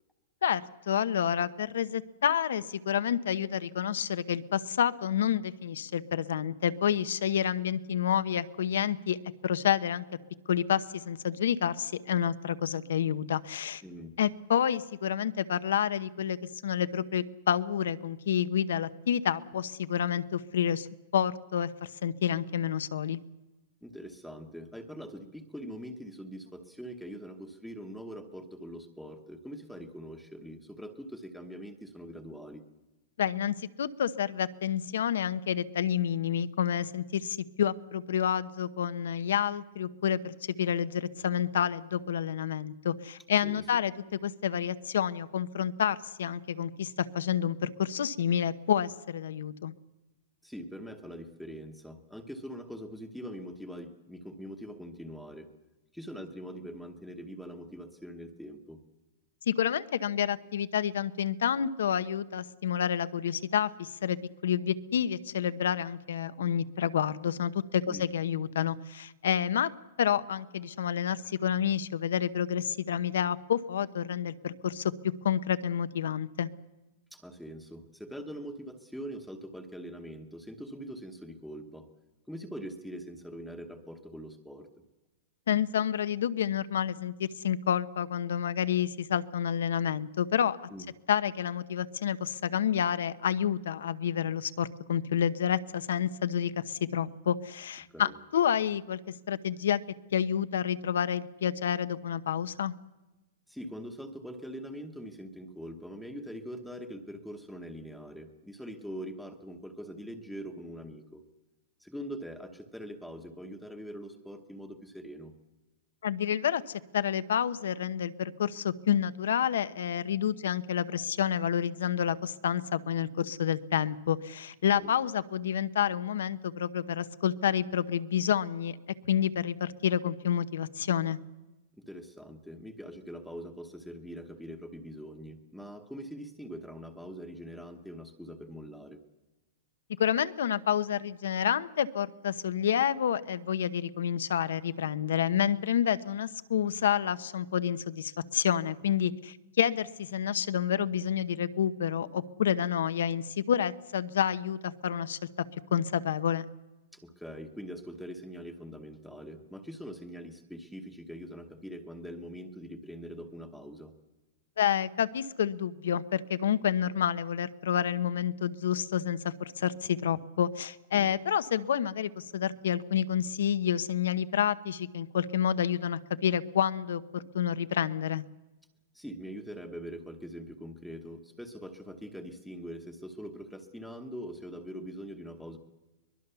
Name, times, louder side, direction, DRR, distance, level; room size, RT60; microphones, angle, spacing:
voice 1, 0.4-9.2 9.4-10.0 10.5-13.8 14.2-16.4 16.6-20.9 21.1-23.2 33.2-43.9 44.2-49.7 59.5-64.2 64.4-69.7 70.0-74.9 75.2-76.5 85.5-90.7 91.1-99.0 99.3-99.8 100.1-102.7 116.0-128.8 129.1-131.2 140.0-155.5 155.7-156.4 164.6-178.2, left 9 dB, 80° left, 14 dB, 0.9 m, -29 dB
voice 2, 13.8-14.2 23.8-32.6 43.4-43.6 50.4-55.5 55.9-58.8 67.9-68.1 77.1-81.9 82.3-84.7 90.7-90.8 97.9-98.1 103.5-111.2 111.8-115.3 124.7-124.9 131.8-139.0 156.9-163.9 170.9-171.1 178.9-185.6, equal, ahead, 5 dB, 1.0 m, -43 dB
22.5 x 21.0 x 6.9 m, 1.1 s
supercardioid pair, 180°, 0 cm